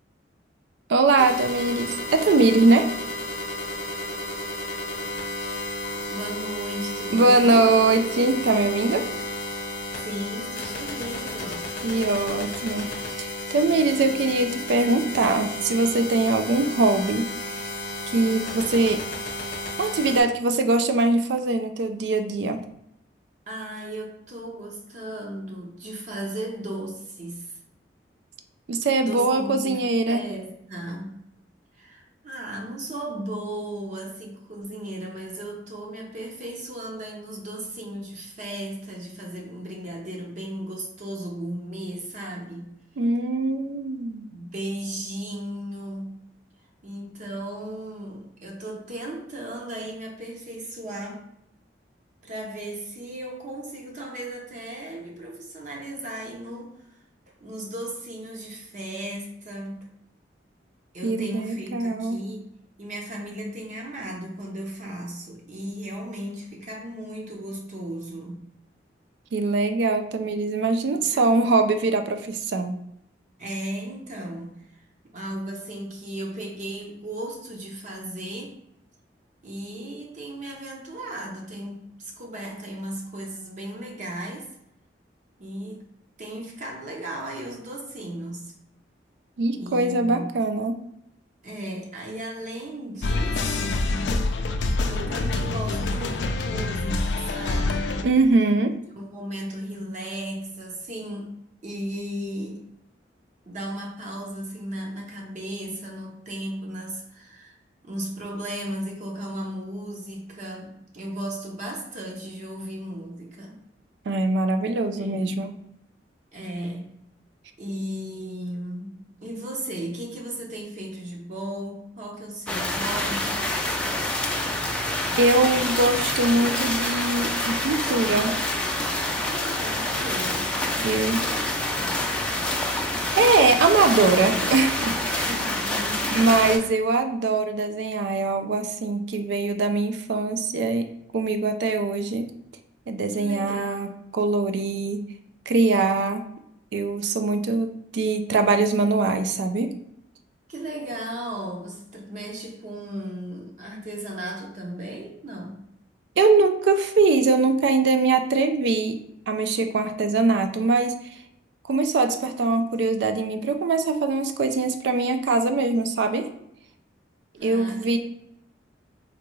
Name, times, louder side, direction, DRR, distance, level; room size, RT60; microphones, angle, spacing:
voice 1, 0.9-2.9 7.1-9.0 11.8-12.9 13.2-17.7 18.1-19.0 19.8-22.6 28.7-30.2 43.0-44.3 61.0-62.2 69.3-72.7 89.4-90.8 98.0-98.7 114.1-115.5 125.2-128.4 130.8-131.2 133.1-135.3 136.1-140.9 141.1-142.3 142.9-145.1 145.5-146.3 146.7-149.7 156.2-159.0 159.3-161.0 161.7-166.3 167.4-168.0, right 3 dB, 70° right, 8 dB, 0.4 m, -22 dB
sound 1, 1.2-20.2, left 1 dB, 45° left, 0.8 m, -33 dB
voice 2, 6.1-7.6 10.0-11.7 23.5-27.6 29.0-29.8 30.1-31.1 31.7-42.7 44.3-46.1 46.8-51.2 52.2-56.7 57.4-59.8 60.9-62.4 62.8-68.4 70.9-71.3 73.4-74.6 75.1-78.6 79.4-84.5 85.4-85.9 86.2-88.5 89.5-90.3 91.4-93.9 94.8-97.9 98.9-101.3 101.6-102.6 103.5-107.5 107.8-113.6 115.0-115.4 116.3-116.9 117.6-119.0 119.2-123.5 129.2-132.0 135.2-136.2 143.2-144.0 150.5-155.6 167.4-168.0, right 1 dB, 45° right, -1 dB, 0.7 m, -35 dB
sound 2, 93.0-98.0, left 2 dB, 75° left, 0.4 m, -26 dB
sound 3, 122.5-136.6, left 1 dB, 5° left, 0.4 m, -27 dB
3.8 x 2.2 x 3.0 m, 0.77 s
head